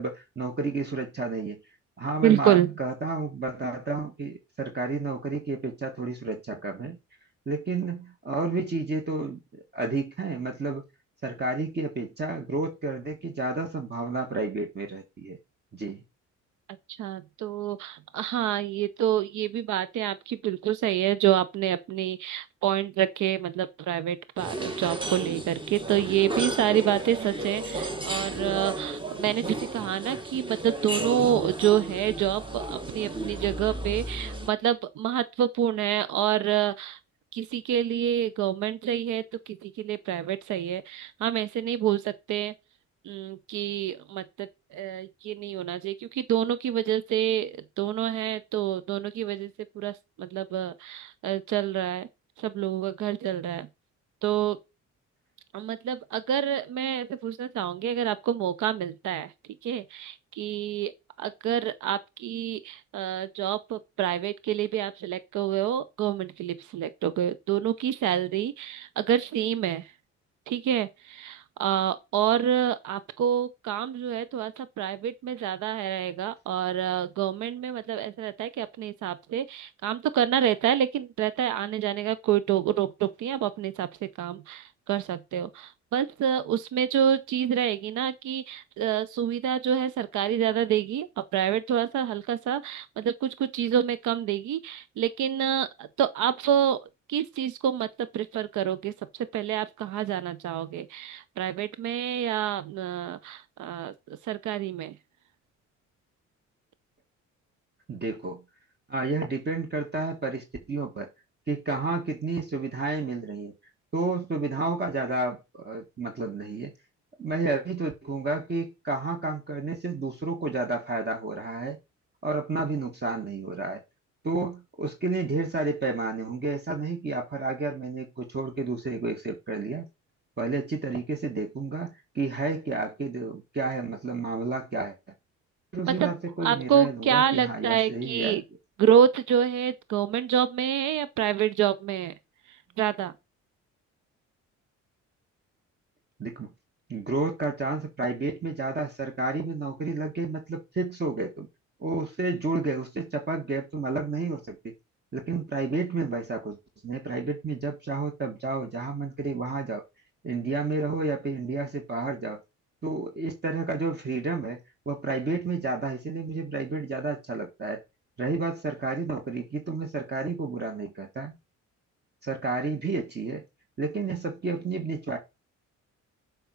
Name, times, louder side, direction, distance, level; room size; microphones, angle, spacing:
voice 1, 0.0-1.6 2.0-7.0 7.5-10.8 11.2-15.4 15.7-16.0 107.9-108.4 108.9-111.1 111.5-113.5 113.9-116.7 117.2-121.8 122.2-123.8 124.2-129.8 130.4-135.0 135.7-138.4 146.2-146.5 146.9-151.5 151.8-154.7 155.1-156.6 156.8-159.8 160.2-162.4 162.8-164.6 164.9-167.8 168.2-171.4 172.2-173.4 173.8-175.2, right 3 dB, 35° right, 1.8 m, -31 dB
voice 2, 2.2-2.7 16.9-37.0 37.3-42.5 43.0-49.5 49.8-52.1 52.4-53.7 54.2-54.6 55.5-59.3 59.6-60.9 61.2-69.9 70.5-96.8 97.1-98.9 99.3-104.9 135.9-136.1 136.4-138.4 138.8-142.1 142.8-143.1, right 10 dB, 75° right, 0.8 m, -27 dB
sound 1, 24.4-34.5, right 1 dB, 15° right, 1.3 m, -33 dB
7.6 x 5.2 x 6.4 m
cardioid pair, 90°, 30 cm